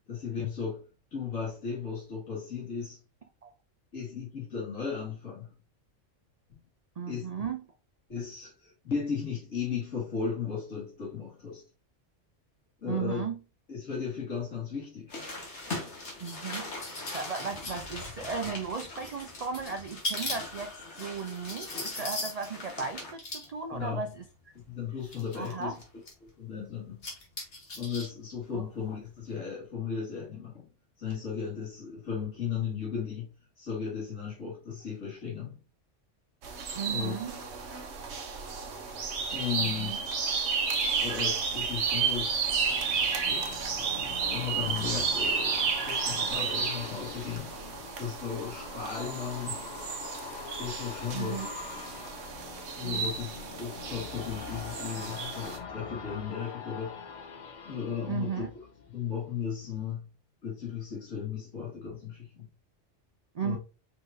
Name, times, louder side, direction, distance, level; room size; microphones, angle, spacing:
voice 1, 0.1-3.0 3.9-5.6 6.5-6.6 7.1-7.5 8.1-11.6 12.8-13.3 13.7-15.2 23.7-24.1 24.5-25.8 26.2-27.1 27.7-30.7 31.0-35.6 36.8-37.1 39.3-40.0 41.0-42.5 43.2-43.5 44.3-47.6 48.0-49.7 50.6-51.5 52.8-57.0 57.6-58.5 58.9-60.1 60.4-62.5 63.4-63.6, left 7 dB, 85° left, 2.3 m, -36 dB
voice 2, 7.0-7.6 12.9-13.4 16.2-24.2 25.3-25.8 28.5-28.6 36.7-37.3 39.6-40.0 51.1-51.5 52.8-53.1 58.1-58.5 63.3-63.6, right 6 dB, 80° right, 0.3 m, -36 dB
sound 1, 15.1-23.5 24.3-24.4 25.0-26.1 26.8-28.1 28.4-28.5, left 2 dB, 65° left, 1.7 m, -38 dB
sound 2, 36.4-55.6, right 5 dB, 65° right, 1.1 m, -32 dB
sound 3, 41.9-59.2 59.6-59.7, left 6 dB, 50° left, 0.6 m, -44 dB
4.9 x 4.0 x 2.6 m
omnidirectional pair, 1.3 m